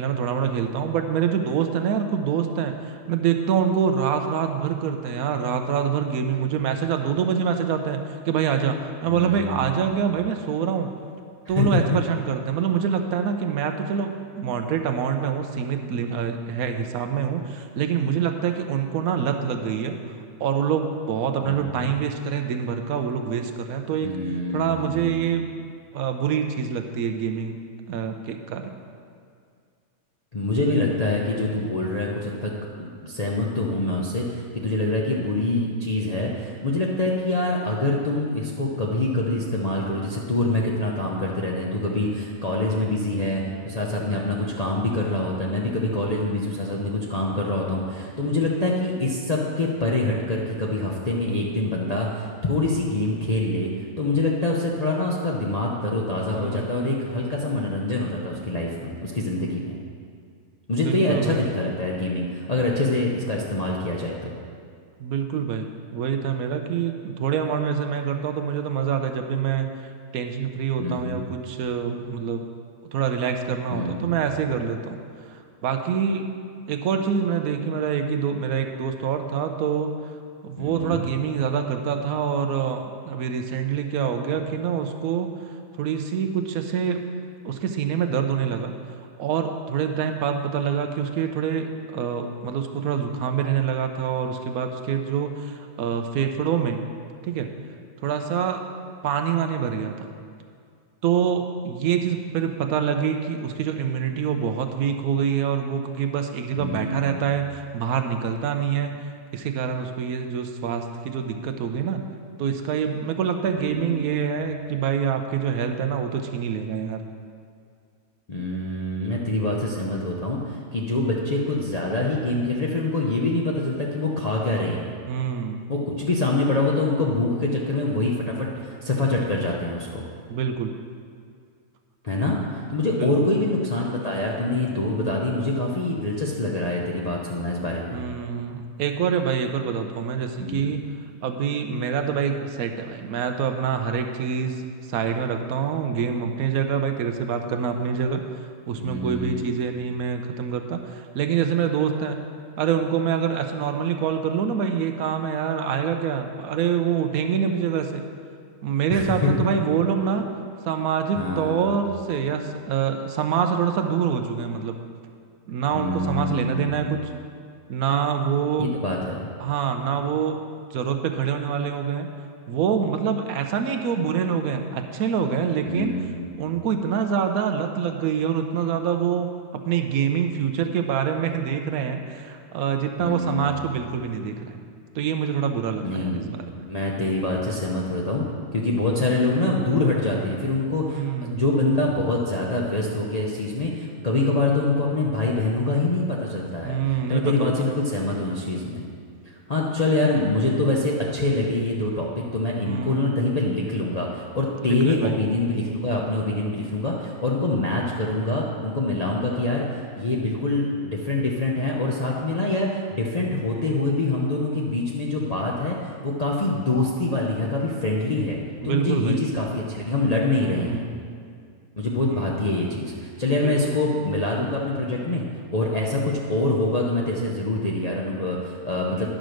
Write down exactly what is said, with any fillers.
मैं थोड़ा मोड़ा खेलता हूँ, बट मेरे जो दोस्त है ना यार, कुछ दोस्त हैं, मैं देखता हूँ उनको रात रात भर करते हैं यार, रात रात भर गेमिंग। मुझे मैसेज आ दो दो बजे मैसेज आते हैं कि भाई आजा। मैं बोला भाई आजा क्या भाई, मैं सो रहा हूँ। तो वो लोग ऐसे परेशान करते हैं। मतलब मुझे लगता है ना कि मैं तो चलो मॉडरेट अमाउंट में हूँ, सीमित लि- अ, है हिसाब में हूँ, लेकिन मुझे लगता है कि उनको ना लत लग गई है, और वो लोग बहुत अपना जो टाइम वेस्ट करें दिन भर का, वो लोग वेस्ट कर रहे हैं। तो एक थोड़ा मुझे ये अ, बुरी चीज़ लगती है गेमिंग के कारण। मुझे भी लगता है कि जो तू बोल रहा है कुछ हद तक सहमत तो हूँ मैं उससे, कि तुझे लग रहा है कि बुरी चीज़ है। मुझे लगता है कि यार अगर तुम इसको कभी कभी इस्तेमाल करो, जैसे तू और मैं कितना काम करते रहते हैं, तू कभी कॉलेज में बिजी है तो साथ साथ में अपना कुछ काम भी कर रहा होता है, मैं भी कभी कॉलेज में बिजी हूँ साथ साथ में कुछ काम कर रहा होता हूँ। तो मुझे लगता है कि इस सब के परे हट कर कि कभी हफ्ते में एक दिन बंदा थोड़ी सी गेम खेल ले, तो मुझे लगता है उससे थोड़ा ना उसका दिमाग तरोताज़ा हो जाता है और एक हल्का सा मनोरंजन हो जाता है उसकी लाइफ में, उसकी ज़िंदगी में। मुझे तो ये बिल्कुल अच्छा भाई। तरीका लगता है गेमिंग, अगर अच्छे से इसका इस्तेमाल किया जाए तो। बिल्कुल भाई। वही था मेरा कि थोड़े अमाउंट में से मैं करता हूँ तो मुझे तो मज़ा आता है। जब भी मैं टेंशन फ्री होता हूँ या हम्म। कुछ अ, मतलब थोड़ा रिलैक्स करना होता है तो हम्म। मैं ऐसे ही कर लेता हूँ। बाकी एक और चीज़ मैंने देखी, मेरा एक ही दो मेरा एक दोस्त और था, तो वो थोड़ा हम्म। गेमिंग ज़्यादा करता था, और अ, अभी रिसेंटली क्या हो गया कि ना उसको थोड़ी सी कुछ ऐसे उसके सीने में दर्द होने लगा। और थोड़े टाइम बाद पता लगा कि उसके थोड़े अ, मतलब उसको थोड़ा जुकाम भी रहने लगा था, और उसके बाद उसके जो अ, फेफड़ों में, ठीक है, थोड़ा सा पानी वानी भर गया था। तो ये चीज फिर पता लगी कि उसकी जो इम्यूनिटी वो बहुत वीक हो गई है, और वो क्योंकि बस एक जगह बैठा रहता है, बाहर निकलता नहीं है, इसके कारण उसको ये जो स्वास्थ्य की जो दिक्कत हो गई ना। तो इसका ये मेरे को लगता है गेमिंग ये है कि भाई आपकी जो हेल्थ है ना वो तो छीन ही लेगा यार। हम्म, मैं तेरी बात से सहमत होता हूँ कि जो बच्चे कुछ ज़्यादा ही गेम खेल रहे हैं फिर उनको ये भी नहीं पता चलता कि वो खा क्या रहे हैं। हम्म। वो कुछ भी सामने पड़ा होगा तो उनको भूख के चक्कर में वही फटाफट सफा चट कर जाते हैं उसको, बिल्कुल। है ना। तो मुझे और बिल्कुल। कोई भी नुकसान बताया तूने, ये दो बता दी, मुझे काफ़ी दिलचस्प लग रहा है तेरी बात सुनना इस बारे में। हम्म, एक और है भाई, एक और बताता हूँ मैं, जैसे कि हम्म। अभी मेरा तो भाई सेट है भाई, मैं तो अपना हर एक चीज साइड में रखता हूँ, गेम अपनी जगह भाई, तेरे से बात करना अपनी जगह, उसमें कोई भी हम्म। चीजें नहीं मैं खत्म करता। लेकिन जैसे मेरे दोस्त हैं, अरे उनको मैं अगर ऐसे नॉर्मली कॉल कर लूँ ना, भाई ये काम है यार आएगा क्या, अरे वो उठेंगे नहीं अपनी जगह से। मेरे हिसाब से तो भाई वो लोग ना सामाजिक हाँ। तौर से या स- अ, समाज से थोड़ा सा दूर हो चुके हैं। मतलब ना उनको समाज से लेना देना है हम्म। कुछ, ना वो, ये तो बात है। हाँ ना वो जरूरत पे खड़े होने वाले हो गए हैं। वो मतलब ऐसा नहीं है कि वो बुरे लोग हैं, अच्छे लोग हैं, लेकिन हम्म। उनको इतना ज्यादा लत लग गई है, और इतना ज्यादा वो अपने गेमिंग फ्यूचर के बारे में देख रहे हैं, अ, जितना वो समाज को बिल्कुल भी नहीं देख रहे हैं। तो ये मुझे थोड़ा बुरा लगता है यार इस बारे में। नहीं, मैं तेरी बात से सहमत होता हूँ क्योंकि बहुत सारे लोग ना दूर हट जाते हैं, फिर उनको हम्म। जो बंदा बहुत ज़्यादा व्यस्त हो गया इस चीज़ में, कभी कभार तो उनको अपने भाई बहनों का ही नहीं पता चलता है। हम्म, तो नहीं मैं तेरी पता बात से होता। बिल्कुल सहमत हूँ इस चीज़ में। हाँ चल यार, मुझे तो वैसे अच्छे लगे ये दो टॉपिक, तो मैं इनको ना हम्म। कहीं पे लिख लूँगा और लिख ले तेरे भाई। ओपिनियन भी लिख लूँगा, अपने ओपिनियन भी लिख लूँगा, और उनको मैच करूँगा, उनको मिलाऊंगा कि यार ये बिल्कुल डिफरेंट डिफरेंट है, और साथ में ना यार डिफरेंट होते हुए भी हम दोनों के बीच में जो बात है वो काफ़ी दोस्ती वाली है, काफ़ी फ्रेंडली है। तो मुझे बिल्कुल ये भाई। चीज़ काफ़ी अच्छी लगी, हम लड़ नहीं रहे हैं। मुझे बहुत भाती है ये चीज़। चलिए यार मैं इसको मिला लूँगा अपने प्रोजेक्ट में, और ऐसा कुछ और होगा तो मैं तेरे से ज़रूर तेरी यार अनु- अ, अ, मतलब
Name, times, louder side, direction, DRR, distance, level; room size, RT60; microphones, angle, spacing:
voice 1, 0.0-10.9 11.5-20.0 20.4-24.1 24.5-25.5 25.9-27.5 27.9-28.7 56.3-57.1 60.7-61.4 65.0-69.7 70.1-72.4 72.9-75.0 75.2-76.3 76.7-79.9 80.4-85.4 85.8-87.0 87.4-88.7 89.2-96.8 97.2-97.5 98.0-98.6 99.0-100.1 101.0-108.9 109.3-112.0 112.4-117.0 125.1-125.7 130.3-130.7 132.8-133.1 137.9-140.8 141.2-144.6 144.9-148.2 148.7-152.2 152.6-158.0 158.6-160.3 160.6-164.8 165.5-167.1 167.7-168.8 169.4-170.4 170.7-172.1 172.5-176.0 176.4-179.3 179.6-184.6 184.9-186.4 191.0-191.4 196.6-197.5 202.6-203.2 204.6-205.1 218.6-219.2 220.3-221.0 222.0-222.3 223.2-223.6, right 7 dB, 80° right, 6 dB, 1.1 m, -25 dB
voice 2, 9.1-9.8 11.5-11.8 21.4-21.9 24.0-25.1 30.3-32.5 32.8-53.7 54.0-59.7 60.7-64.3 70.8-71.2 73.7-74.2 80.6-81.0 106.5-107.2 113.5-114.1 118.3-124.9 125.7-130.0 132.0-138.0 140.4-140.7 148.8-149.6 158.9-159.3 161.2-161.6 165.7-166.9 168.6-169.3 175.6-176.3 183.0-183.7 185.8-186.3 186.7-188.2 188.5-196.8 197.1-198.8 199.2-218.4 218.6-220.9 221.8-225.2 225.5-229.1, left 2 dB, 35° left, -3 dB, 0.7 m, -25 dB
10.5 x 5.1 x 6.3 m, 2.2 s
omnidirectional pair, 1.5 m